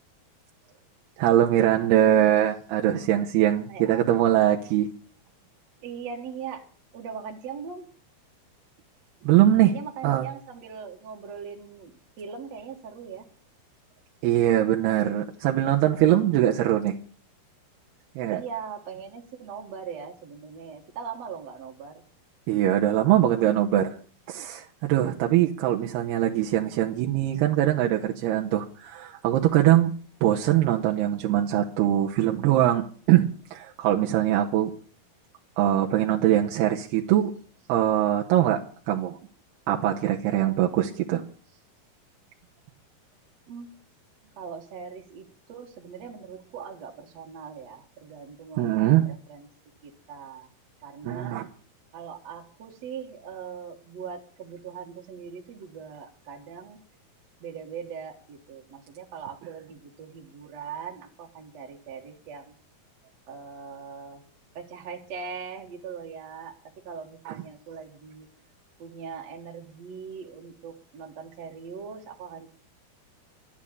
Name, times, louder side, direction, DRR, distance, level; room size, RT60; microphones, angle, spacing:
voice 1, 1.2-4.9 9.2-9.8 10.0-10.3 14.2-17.0 18.2-18.4 22.5-23.9 24.3-29.9 30.2-34.7 35.6-37.3 37.7-39.2 39.7-41.2 48.6-49.1 51.0-51.5 67.3-67.4, right 12 dB, 85° right, 1 dB, 3.0 m, -22 dB
voice 2, 3.7-4.0 5.8-6.7 6.9-7.9 9.6-13.3 18.3-22.0 43.5-43.7 44.4-49.5 49.8-50.5 50.8-51.4 51.9-56.8 57.4-62.5 63.3-64.2 64.5-66.6 66.8-68.3 68.8-72.5, right 6 dB, 55° right, 0 dB, 2.3 m, -40 dB
12.5 x 10.5 x 8.6 m, 0.44 s
omnidirectional pair, 4.5 m